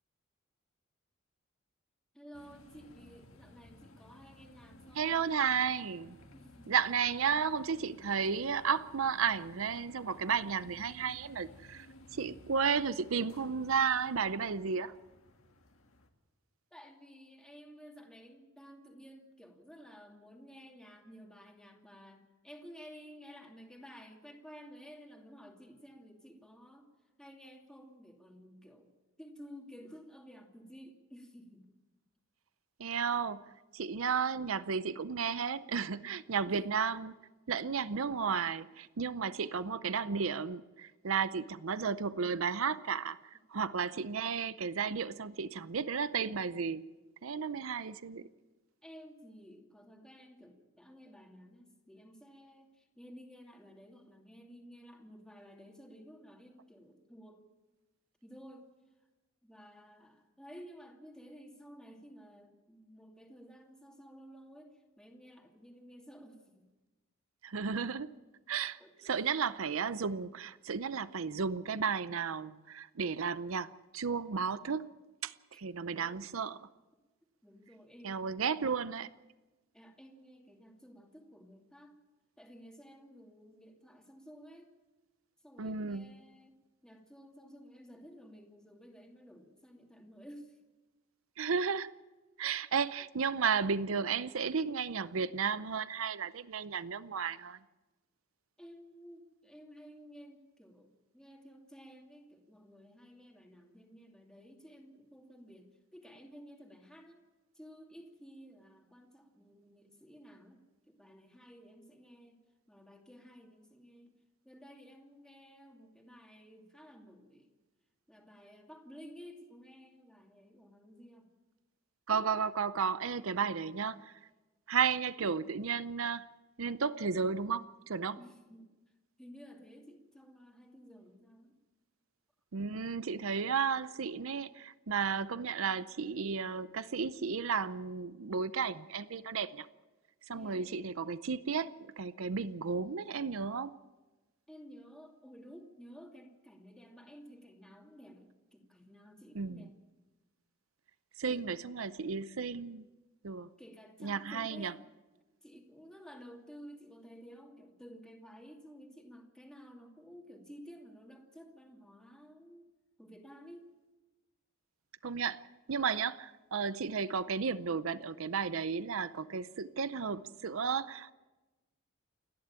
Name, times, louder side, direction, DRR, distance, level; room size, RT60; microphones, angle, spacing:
voice 1, 2.1-5.3 6.3-6.8 16.7-26.9 27.2-28.9 29.2-31.7 36.5-36.9 48.8-57.4 58.2-58.7 59.4-66.6 68.8-69.3 75.5-75.6 75.9-76.3 77.4-78.3 79.7-81.9 82.4-84.7 85.4-86.6 86.8-90.6 98.6-107.2 107.5-112.4 112.7-114.1 114.4-117.5 118.1-121.3 128.2-128.7 129.2-131.5 140.3-140.8 144.5-149.7 151.3-151.4 153.6-154.8 155.4-162.7 163.0-163.7, equal, 5° left, 1 dB, 2.6 m, -54 dB
sound 1, 2.3-16.1, left 1 dB, 80° left, 1.9 m, -57 dB
voice 2, 4.9-6.2 6.7-11.9 12.1-15.0 32.8-33.4 33.7-37.1 37.5-43.2 43.5-46.8 47.2-48.3 67.4-68.1 68.5-74.9 75.2-76.6 78.0-79.1 85.6-86.1 91.4-91.9 92.4-97.6 122.1-124.1 124.7-126.2 126.6-128.2 132.5-139.7 140.3-143.7 149.3-149.7 151.2-152.9 153.2-153.5 154.0-154.7 165.0-165.4 165.7-171.1, right 6 dB, 80° right, 15 dB, 0.6 m, -33 dB
29.0 x 11.0 x 8.9 m, 1.1 s
head